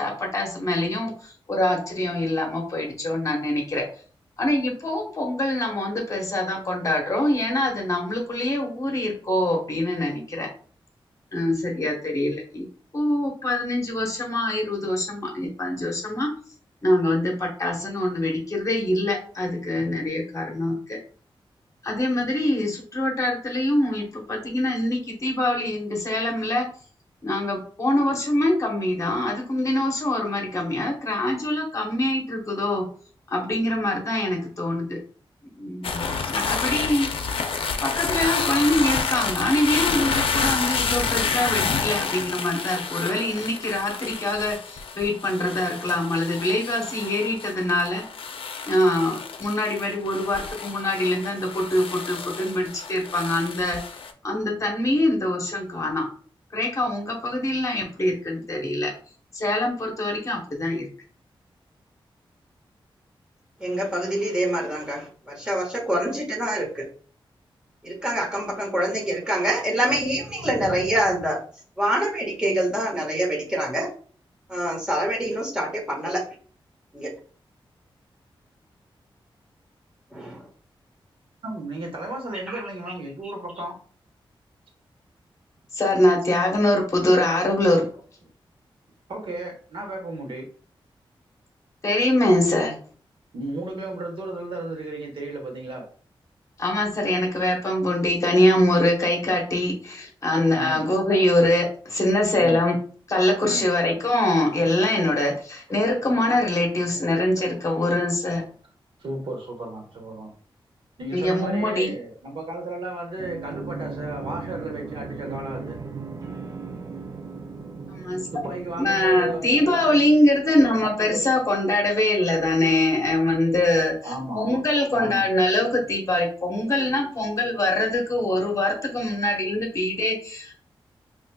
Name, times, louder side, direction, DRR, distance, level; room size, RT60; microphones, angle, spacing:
voice 1, 0.0-3.8 4.4-10.5 11.3-12.7 12.9-16.3 16.8-21.0 21.8-26.7 27.2-32.8 33.3-35.0 35.5-37.1 37.8-48.0 48.6-53.8 54.2-56.1 56.5-58.9 59.3-60.9 85.7-87.9 91.8-92.7 96.6-102.7 103.1-108.4 111.1-111.9 117.9-118.2 118.8-130.6, left 1 dB, 35° left, 0 dB, 1.1 m, -24 dB
sound 1, 35.8-54.1, left 5 dB, 80° left, 0.5 m, -29 dB
voice 2, 63.6-66.9 67.8-71.4 71.8-73.9 74.5-76.2 76.9-77.2 80.1-80.5 82.5-82.6, right 1 dB, 10° right, -3 dB, 1.5 m, -25 dB
voice 3, 81.4-83.7 89.1-90.5 93.3-95.8 100.5-100.8 102.3-102.6 103.4-103.7 109.0-110.3 111.0-115.7 118.3-120.0 120.6-121.2 124.0-124.6 124.9-125.2, right 2 dB, 75° right, 1 dB, 1.2 m, -34 dB
sound 2, 113.2-120.7, right 4 dB, 40° right, 0.5 m, -37 dB
5.2 x 3.1 x 2.3 m, 0.43 s
wide cardioid pair, 155°, 9 cm